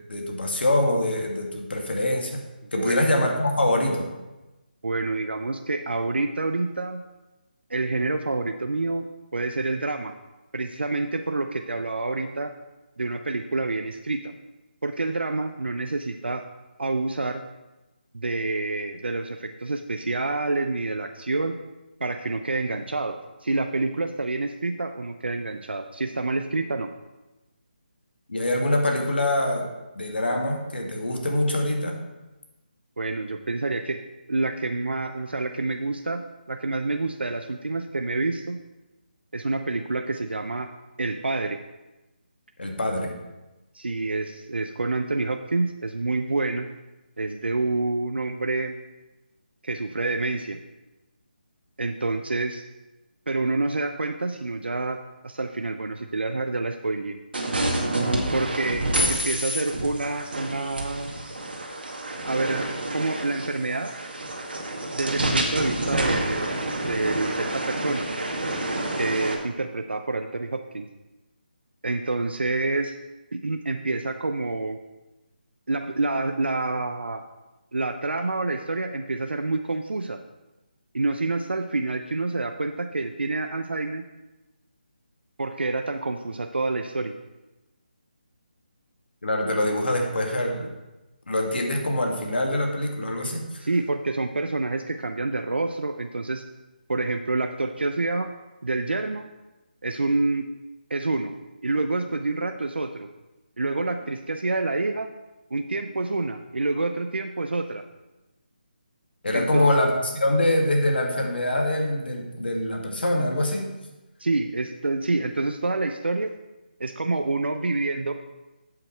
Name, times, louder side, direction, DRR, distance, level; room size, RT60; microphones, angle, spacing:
voice 1, 0.0-2.4 2.7-4.1 28.3-29.7 29.9-32.0 42.6-43.2 89.2-90.7 91.3-93.7 109.2-113.7, left 1 dB, 80° left, 1 dB, 2.0 m, -24 dB
voice 2, 4.8-7.0 7.7-9.1 9.3-10.1 10.5-12.5 13.0-14.3 14.8-16.4 16.8-17.4 18.1-21.6 22.0-26.9 33.0-34.0 34.3-38.6 39.3-40.7 41.0-41.6 43.7-46.7 47.2-48.7 49.6-50.6 51.8-52.6 53.3-57.2 58.3-61.2 62.2-63.9 64.9-66.6 66.9-68.1 69.0-70.9 71.8-73.0 73.3-74.8 75.7-77.2 77.7-80.2 80.9-84.1 85.4-87.1 93.6-96.4 96.9-98.3 98.6-99.3 99.8-100.5 100.9-101.3 101.6-103.1 103.6-105.1 105.5-107.8 109.3-109.7 114.2-116.3 116.8-118.1, right 2 dB, 90° right, 6 dB, 0.6 m, -27 dB
sound 1, 57.3-69.3, right 1 dB, 70° right, 1.8 m, -28 dB
7.9 x 7.5 x 4.6 m, 1.1 s
figure-of-eight pair, 160°, 6 cm